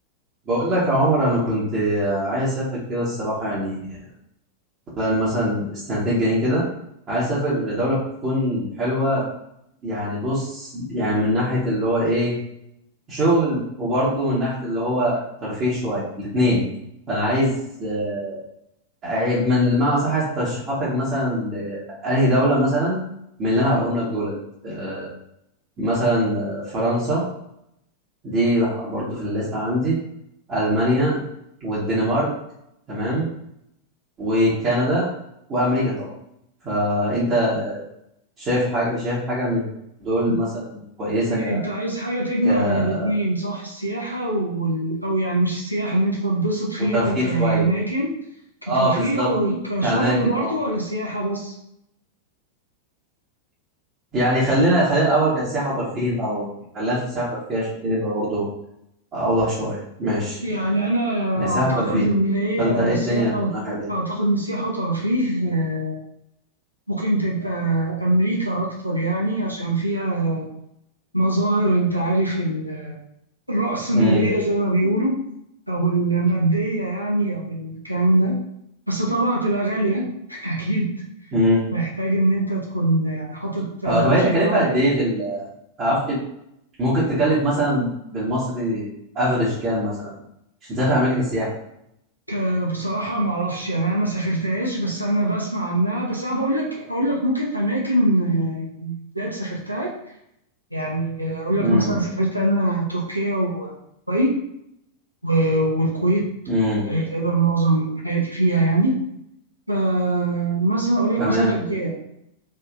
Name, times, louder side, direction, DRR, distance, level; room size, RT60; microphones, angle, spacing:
voice 1, 0.5-3.8 5.0-6.6 7.1-9.2 9.8-12.3 13.1-16.6 17.1-18.4 19.0-23.0 23.4-24.3 24.6-25.1 25.8-27.2 28.2-30.0 30.5-31.2 31.6-32.3 32.9-33.3 34.2-35.1 35.5-36.1 36.6-37.8 38.4-39.6 40.0-40.6 41.0-41.6 42.4-43.1 46.9-47.6 48.7-49.3 49.8-50.6 54.1-58.4 59.1-60.4 61.3-62.1 62.6-63.9 73.9-74.3 81.3-81.6 83.8-85.5 85.8-86.2 86.8-88.9 89.1-90.1 90.7-91.5 101.6-102.0 106.5-106.9 111.2-111.6, equal, 30° right, -10 dB, 1.3 m, -22 dB
voice 2, 41.3-48.1 48.6-51.5 60.4-63.5 63.9-66.0 66.9-70.5 71.1-73.0 73.5-75.1 75.7-78.3 78.9-81.0 81.7-84.7 92.3-99.9 100.7-103.8 104.1-104.3 105.2-106.3 106.8-108.9 109.7-111.9, right 1 dB, 90° right, -3 dB, 0.6 m, -23 dB
3.1 x 3.0 x 2.4 m, 0.77 s
figure-of-eight pair, 90°, 0 cm